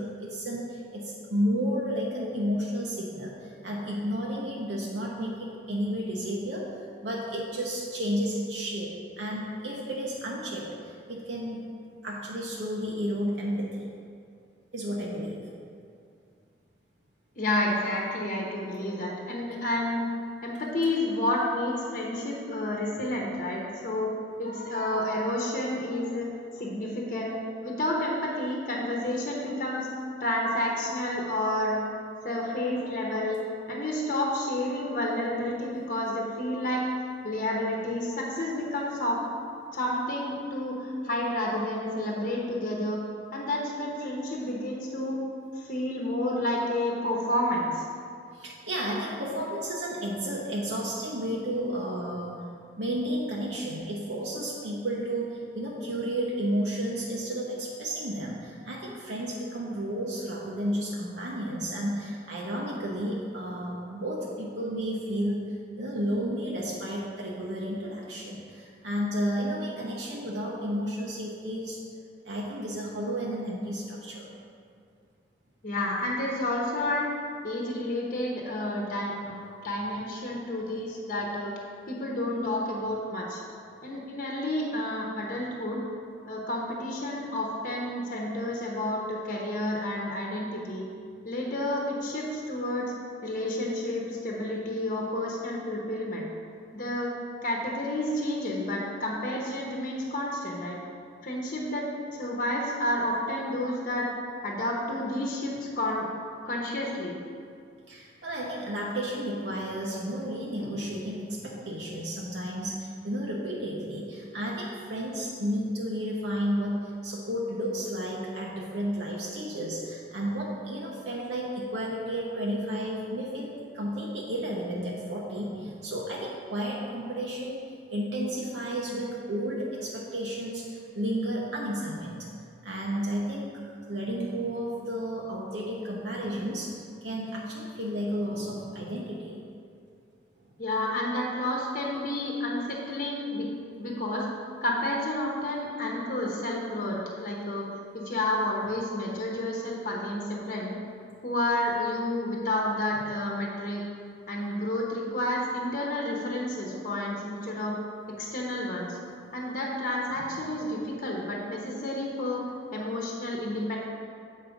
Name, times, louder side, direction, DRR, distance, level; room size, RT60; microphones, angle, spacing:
voice 1, 0.0-11.7 12.0-13.9 14.7-15.4 48.3-52.4 52.8-65.4 65.8-71.8 72.2-74.3 107.9-127.6 127.9-132.3 132.6-139.4 160.2-160.3, equal, 80° right, -4 dB, 0.9 m, -32 dB
voice 2, 17.4-20.1 20.4-24.1 24.4-26.3 26.5-29.9 30.2-31.8 32.2-33.4 33.7-36.8 37.2-39.2 39.7-43.0 43.3-45.2 45.5-47.9 75.6-77.2 77.4-81.5 81.9-83.4 83.8-85.8 86.3-90.8 91.2-92.9 93.2-96.3 96.7-97.1 97.4-100.8 101.2-101.9 102.1-104.1 104.4-106.1 106.4-107.2 140.6-143.5 143.8-144.3 144.6-147.7 147.9-150.8 151.2-153.8 154.3-157.7 158.2-159.0 159.3-162.4 162.7-163.8, left 1 dB, 50° left, -1 dB, 0.9 m, -30 dB
8.2 x 4.3 x 5.1 m, 2.3 s
head